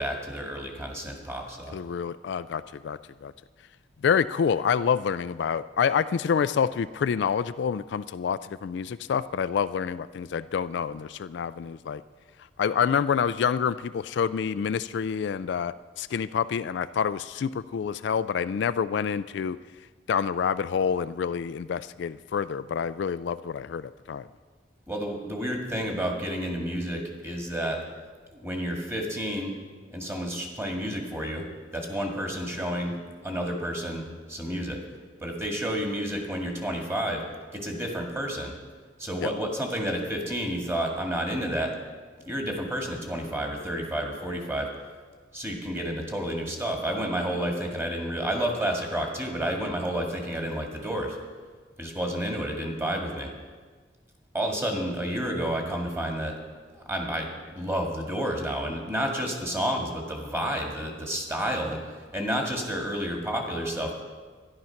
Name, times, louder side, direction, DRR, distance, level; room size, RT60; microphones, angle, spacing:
voice 1, 0.0-1.8 24.9-27.8 28.3-29.6 29.9-31.5 31.7-34.8 35.2-37.2 37.5-38.5 39.0-41.7 42.3-44.7 45.3-51.2 51.8-53.3 54.3-56.4 56.7-63.9, equal, 15° right, 1 dB, 2.0 m, -30 dB
voice 2, 1.7-3.3 4.0-12.0 12.6-19.6 20.1-24.3 39.2-39.3, left 7 dB, 65° left, 14 dB, 0.3 m, -27 dB
12.0 x 11.0 x 5.8 m, 1.5 s
head